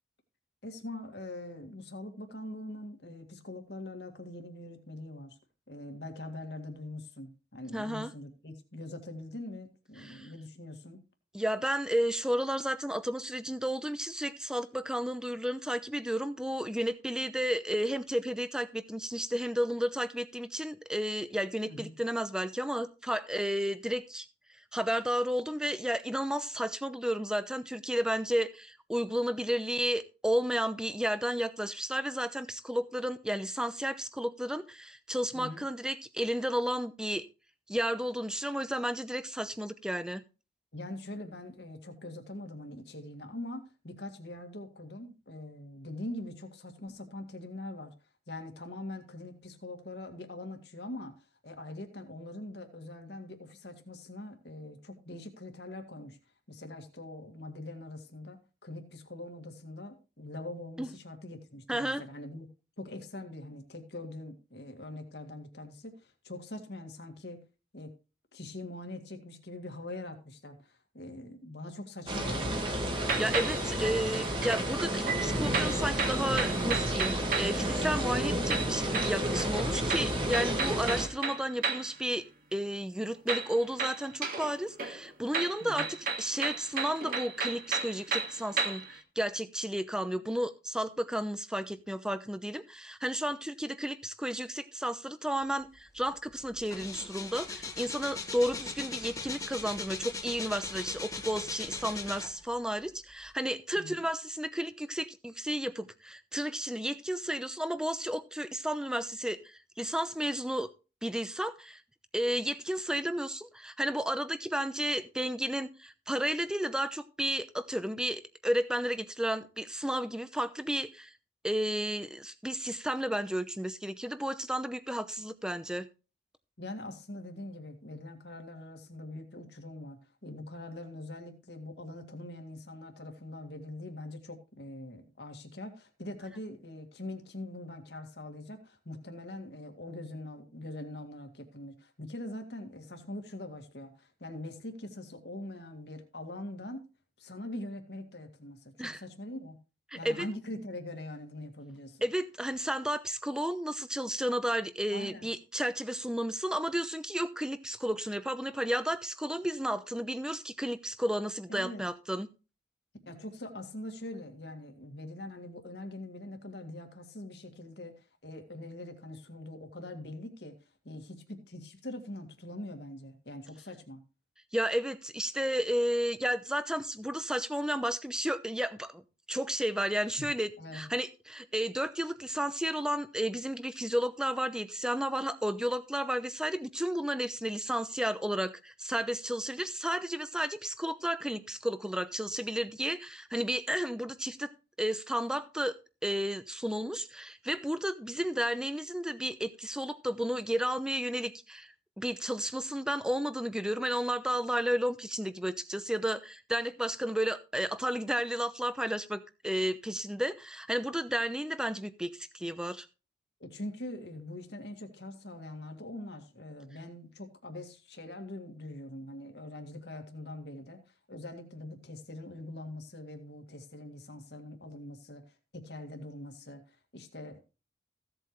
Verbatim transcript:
Esma, e, bu Sağlık Bakanlığı'nın e, psikologlarla alakalı yeni bir yürütmeliği var. E, belki haberlerde duymuşsun. Hani Aha. izliyorsundur. Hiç göz atabildin mi? E, ne düşünüyorsun? Ya ben e, şu aralar zaten atama sürecinde olduğum için sürekli Sağlık Bakanlığı'nın duyurularını takip ediyorum. Bu yönetmeliği de e, hem T P D'yi takip ettiğim için işte hem de alımları takip ettiğim için e, ya Hı hı. yönetmelik denemez belki ama fa- e, direkt haberdar oldum ve ya inanılmaz saçma buluyorum zaten. Türkiye'de bence uygulanabilirliği olmayan bir yerden yaklaşmışlar ve zaten psikologların yani lisansiyel psikologların Hı çalışma hı. hakkını direkt elinden alan bir yerde olduğunu düşünüyorum. O yüzden bence direkt saçmalık yani. Yani şöyle ben e, çok göz atamadım hani içeriğine ama birkaç bir yerde okudum. E, dediğin gibi çok saçma sapan terimler var. Yani tamamen klinik psikologlara bir alan açıyor ama e, ayrıyeten onların da özelden bir ofis açmasına e, çok değişik kriterler koymuş. Mesela işte o maddelerin arasında klinik psikoloğun odasında lavabo olması şartı getirmişler mesela. Hani bu çok ekstrem bir hani tek gördüğüm e, örneklerden bir tanesi. Çok saçma yani sanki e, kişiyi muayene edecekmiş gibi bir hava yaratmışlar. Ee, bana çok saçma geldi. Ya evet, e, ya burada klinik psikologların sanki daha nasıl diyeyim, e, fiziksel muayene edecekmiş gibi bir yaklaşım olmuş ki yani bu araştırılmadan yapılmış bir e, yürütmelik olduğu zaten çok bariz. Bunun Hı yanında hı. artık şey açısından da bu klinik psikoloji yüksek lisansının gerçekçiliği kalmıyor. Bunu Sağlık Bakanlığımız fark etmiyor, farkında değilim. Hani şu an Türkiye'de klinik psikoloji yüksek lisansları tamamen rant kapısına çevrilmiş durumda. İnsana doğru düzgün bir yetkinlik kazandırmıyor. Çok iyi üniversiteler işte ODTÜ, Boğaziçi, İstanbul Üniversitesi falan hariç. Hani Hı Tırt hı. Üniversitesi'nde klinik yüksek yükseği yapıp tırnak içinde yetkin sayılıyorsun ama Boğaziçi, ODTÜ, İstanbul Üniversitesi lisans mezunu biriysen e, yetkin sayılamıyorsun. Hani bu aradaki bence dengenin parayla değil de daha çok bir atıyorum bir öğretmenlere getirilen bir sınav gibi farklı bir e, bir sistemle bence ölçülmesi gerekirdi. Bu açıdan da büyük bir haksızlık bence. Yani aslında dediğin gibi verilen kararlar arasında büyük bir uçurum var. E, bu kararların özellikle bu alanı tanımayan insanlar tarafından verildiği bence çok e, aşikar. Bir de tabii e, kimin kim bundan kar sağlayacak? Muhtemelen e, o gözünün al- göz önüne alınarak yapılmış. Bir kere zaten e, saçmalık şurada başlıyor. Yani meslek yasası olmayan bir alandan sana bir yönetmelik dayatılması. Çok saçma değil mi? Yani Evet. hangi kritere göre yani bunu yapabiliyorsun? Evet, hani sen daha psikoloğun nasıl çalışacağına dair e, Aynen. bir çerçeve sunmamışsın ama diyorsun ki yok klinik psikolog şunu yapar bunu yapar. Ya daha psikoloğun biz ne yaptığını bilmiyoruz ki klinik psikoloğa nasıl bir dayatma Evet. yaptın. Ya çoksa aslında şöyle yani verilen hani bu önergenin bile ne kadar liyakatsız bir şekilde e, önerilerek hani sunulduğu o kadar belli ki e, hiçbir hiçbir tarafından tutulamıyor bence. Yani çok saçma. Ya evet işte e, ya zaten burada saçma olmayan başka bir şey yok. Ya, ba- çok şey var yani şöyle Evet. hani e, dört yıllık lisansiyer olan e, bizim gibi fizyologlar var, diyetisyenler var, odyologlar var vesaire. Bütün bunların hepsine lisansiyer olarak serbest çalışabilir. Sadece ve sadece psikologlar klinik psikolog olarak çalışabilir diye hani bir burada çifte e, standart da e, sunulmuş ve burada bizim derneğimizin de bir etkisi olup da bunu geri almaya yönelik bir çalışmasının ben olmadığını görüyorum. Hani onlar da Allah lolon peşinde gibi açıkçası ya da dernek başkanı böyle e, atarlı giderli laflar paylaşmak e, peşinde. Hani burada derneğin de bence büyük bir eksikliği var. E Çünkü e, bu işten en çok kar sağlayanlar da onlar. E, Ben çok abes şeyler duy- duyuyorum. Hani öğrencilik hayatımdan beri de. Özellikle de bu testlerin uygulanması ve bu testlerin lisanslarının alınması, tekelde durması. İşte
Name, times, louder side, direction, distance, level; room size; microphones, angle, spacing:
voice 1, 0.6-5.4 5.7-11.0 21.7-22.0 35.3-35.7 40.7-47.9 48.3-56.2 56.5-62.5 62.8-67.5 67.7-67.9 68.3-72.6 85.6-85.9 103.8-104.0 126.6-146.8 147.2-149.6 150.0-152.1 154.9-155.3 161.5-161.8 163.1-170.6 170.8-174.1 180.2-180.3 180.6-180.9 213.4-227.4, left 1 dB, 65° left, 2.1 m, -43 dB
voice 2, 7.7-8.1 10.0-10.3 11.3-24.3 24.7-37.2 37.7-40.2 60.8-60.9 61.7-62.0 72.9-82.2 82.5-85.9 86.2-110.7 111.0-111.8 112.1-121.1 121.4-125.9 148.8-149.0 149.9-150.3 152.0-162.3 174.5-179.0 179.3-194.5 194.8-195.8 196.0-212.9, equal, 5° right, 0.7 m, -32 dB
sound 1, 72.1-81.1, equal, 25° right, 2.2 m, -31 dB
sound 2, 73.1-74.7 75.0-77.6 78.5-82.0 83.3-84.5 84.8-89.0, right 4 dB, 50° right, 2.0 m, -33 dB
sound 3, 95.9-96.1 96.4-102.6 103.2-103.3, left 4 dB, 20° left, 1.5 m, -39 dB
16.0 x 7.9 x 3.2 m
head